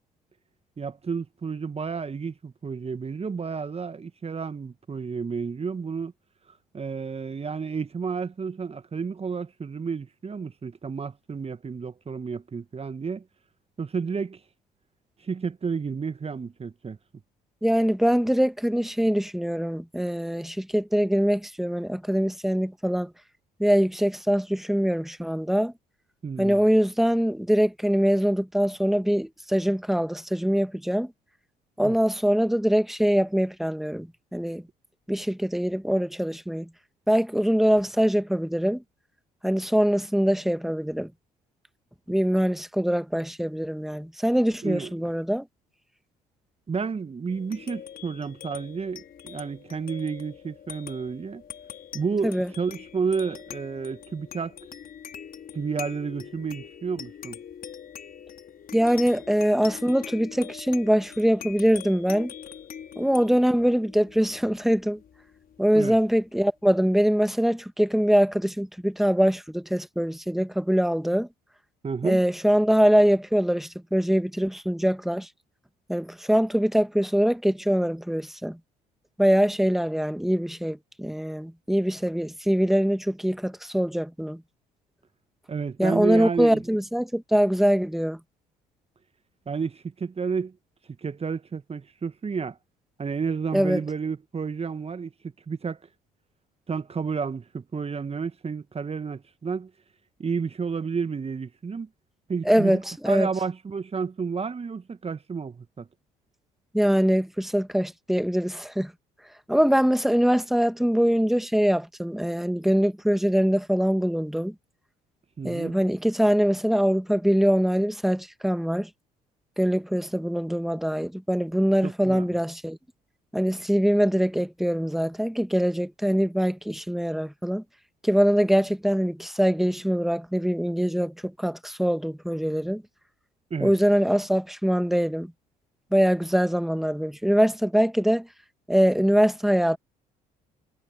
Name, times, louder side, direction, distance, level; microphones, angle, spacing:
voice 1, 0.8-6.1 6.7-13.2 13.8-14.4 15.2-17.0 26.2-26.6 31.8-31.9 44.6-45.1 46.7-51.4 51.9-54.5 55.5-57.4 65.7-66.0 71.8-72.2 85.5-86.6 89.5-90.5 91.0-92.6 93.0-95.8 96.7-99.7 100.2-101.9 102.3-102.8 103.1-105.9 115.4-115.8 121.8-122.4 133.5-133.7, right 5 dB, 30° right, 2.0 m, -31 dB
voice 2, 17.6-23.1 23.6-25.7 26.4-31.1 31.8-34.1 34.3-34.6 35.1-36.7 37.1-38.8 39.4-41.1 42.1-45.5 52.2-52.5 58.7-62.3 63.0-65.0 65.6-71.3 72.0-75.3 75.9-78.6 79.2-84.4 85.8-88.2 93.5-93.8 102.5-103.3 106.7-108.9 109.5-114.5 115.4-118.9 119.6-122.8 123.3-127.6 128.0-132.8 133.6-135.3 135.9-138.3 138.7-139.8, equal, ahead, 2.0 m, -23 dB
sound 1, 47.3-66.2, left 9 dB, 45° left, 4.8 m, -43 dB
figure-of-eight pair, 50°, 21 cm